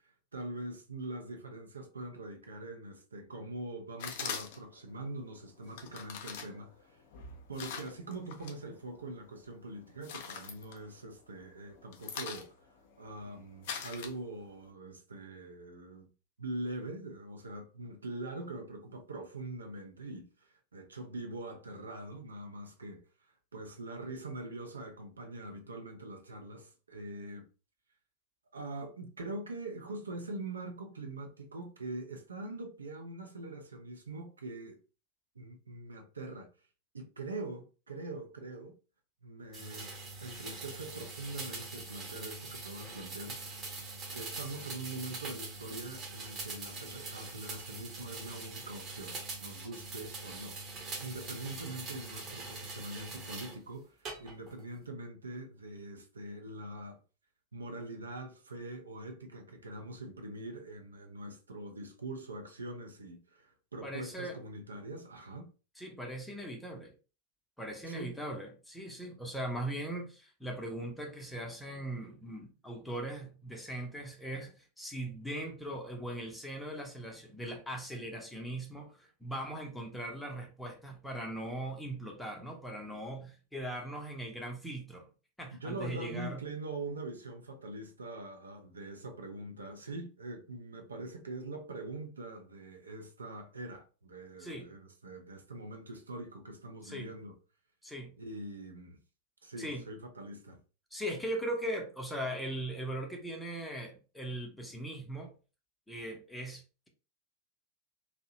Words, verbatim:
Tal vez las diferencias pueden radicar en este, cómo vamos aproximándonos sistemáticamente al tema, porque así como tú pones el foco en la cuestión política, que para mí no es este, eh, tampoco um, algo este, leve, o sea, claro que me preocupa profundamente y de hecho vivo aterrado, nada más que pues la risa nerviosa acompaña habitualmente las charlas. Eh, Uh, creo que justo es el marco climático que está dando pie a un aceleracionismo que me aterra. Y creo, creo, creo, me entristece profundamente plantear esto que te voy a plantear, que estamos en un momento de la historia en el que el aceleracionismo es la única opción, nos guste o no, independientemente de nuestro posicionamiento político, independientemente de este, la moralidad, fe o ética que queramos imprimir en, en nuestro discurso, acciones y propuestas parece, comunitarias. Ajá. Sí, parece inevitable. Parece sí. inevitable. Sí, sí. O sea, más bien la pregunta que se hacen autores decentes es si dentro o en el seno del, aceleración, del aceleracionismo vamos a encontrar las respuestas para no implotar, ¿no? Para no quedarnos en el gran filtro. Yo antes de llegar... me inclino a una visión fatalista de esa pregunta. Sí, eh, me parece que es la pregunta de esta era, de, sí. de, este, de este momento histórico que estamos sí. viviendo. Sí. Y sí, sí, soy fatalista. Sí, es que yo creo que, o sea, el, el valor que tiene el pesimismo eh, es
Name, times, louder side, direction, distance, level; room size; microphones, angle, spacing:
voice 1, 0.3-7.0 7.5-12.5 13.0-16.1 16.4-20.3 20.7-23.0 23.5-27.5 28.5-34.8 35.4-36.5 36.9-38.8 39.2-39.9 40.2-43.4 44.1-57.0 57.5-65.5 67.8-68.2 85.6-97.3 98.2-99.0 99.4-100.6, right 2 dB, 75° right, 0.5 m, -43 dB
sound 1, 4.0-4.8 5.7-8.6 8.9-9.5 9.8-11.3 11.6-14.7, left 6 dB, 50° left, 0.5 m, -43 dB
sound 2, 39.5-53.6 54.1-54.6, right 3 dB, 25° right, 0.8 m, -43 dB
voice 2, 63.8-64.4 65.8-66.9 67.6-85.1 85.4-86.4 94.4-94.7 96.8-97.1 97.8-98.1 99.6-99.8 100.9-105.3 105.9-106.9, right 1 dB, 5° left, 0.6 m, -39 dB
2.7 x 2.0 x 2.8 m
figure-of-eight pair, 90°, 0 cm